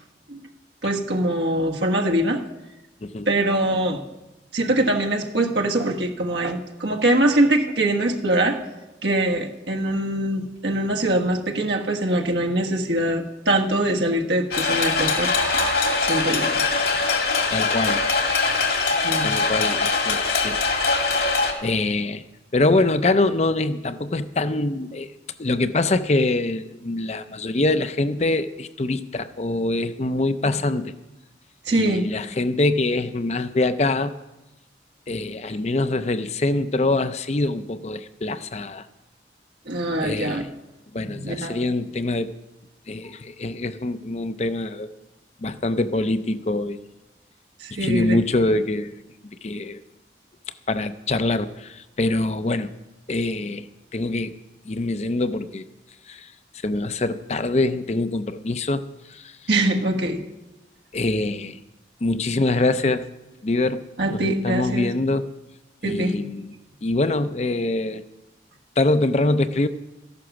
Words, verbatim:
pues como formas de vida, Ujú. pero siento que también es pues por eso, porque como hay, como que hay más gente queriendo explorar que en, un, en una ciudad más pequeña, pues en la que no hay necesidad tanto de salirte de tu zona de confort, siento yo. Tal cual, tal cual, este, sí. Eh, pero bueno, acá no, no es- tampoco es tan... eh, lo que pasa es que la mayoría de la gente es turista o es muy pasante. Y la Sí, gente que es más de acá, eh, al menos desde el centro, ha sido un poco desplazada. ah, ya, Eh, bueno, ya ya. sería un tema de... eh, es es un, un tema bastante político y, y tiene Sí, de- mucho de que, de que para charlar. Pero bueno, eh, tengo que irme yendo porque se me va a hacer tarde, tengo un compromiso. ok. Eh, muchísimas gracias, Liber. A Nos ti, estamos gracias, viendo Pepe. y, y bueno, eh, tarde o temprano te escribo.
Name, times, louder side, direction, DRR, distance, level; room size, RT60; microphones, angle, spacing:
voice 1, 0.8-2.4 3.3-4.0 4.5-8.6 9.0-16.6 18.9-19.3 30.4-30.5 31.7-32.1 39.7-40.4 41.0-41.6 47.6-48.2 59.5-60.2 64.0-64.9 65.8-66.3, right 1 dB, 80° right, 1 dB, 1.4 m, -23 dB
sound 1, 14.5-21.5, left 4 dB, 65° left, 2.1 m, -22 dB
voice 2, 17.5-18.0 19.2-20.6 21.6-22.2 22.5-25.1 25.4-30.9 31.7-34.1 35.1-38.9 40.0-40.5 40.9-42.3 42.9-44.9 45.4-46.8 47.8-48.9 49.4-49.8 50.7-52.7 53.1-53.7 53.9-54.3 54.7-55.6 56.1-56.3 56.6-58.8 59.1-59.3 60.9-61.6 62.0-63.0 63.4-63.8 64.1-65.3 65.8-66.5 66.8-68.0 68.8-69.7, left 2 dB, 40° left, 12 dB, 0.6 m, -24 dB
14.0 x 11.5 x 6.0 m, 1.0 s
head